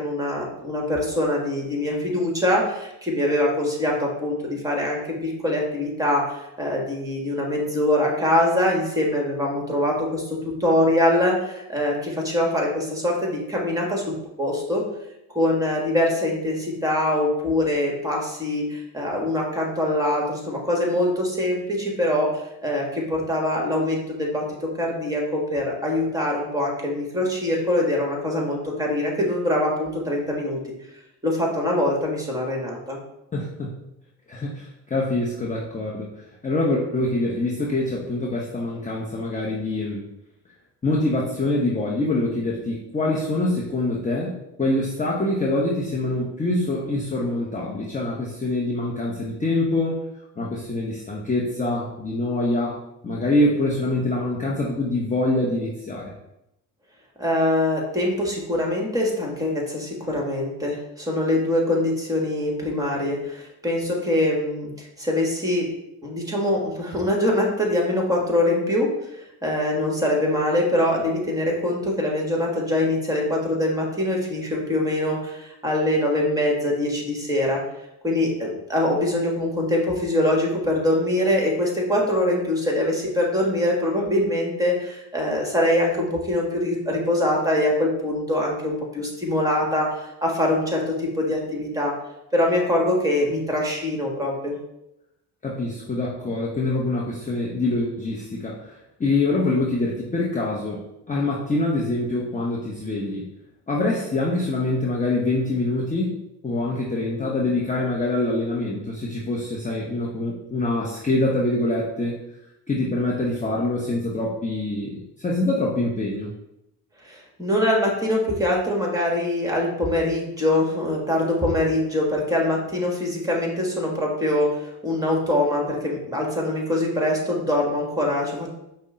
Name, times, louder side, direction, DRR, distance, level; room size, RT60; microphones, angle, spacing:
voice 1, 0.0-14.8 15.3-30.6 31.2-33.0 57.2-65.7 66.0-68.9 69.4-77.6 78.0-91.9 92.3-94.5 117.0-128.5, left 1 dB, 5° right, -1 dB, 1.4 m, -23 dB
voice 2, 33.3-33.7 34.3-36.1 36.4-40.1 40.8-44.3 44.6-50.0 50.4-52.8 53.0-56.1 95.4-100.8 101.1-103.3 103.7-112.1 112.7-116.3, left 2 dB, 15° left, -3 dB, 0.7 m, -25 dB
5.3 x 2.2 x 3.7 m, 0.86 s
supercardioid pair, 60°, 46 cm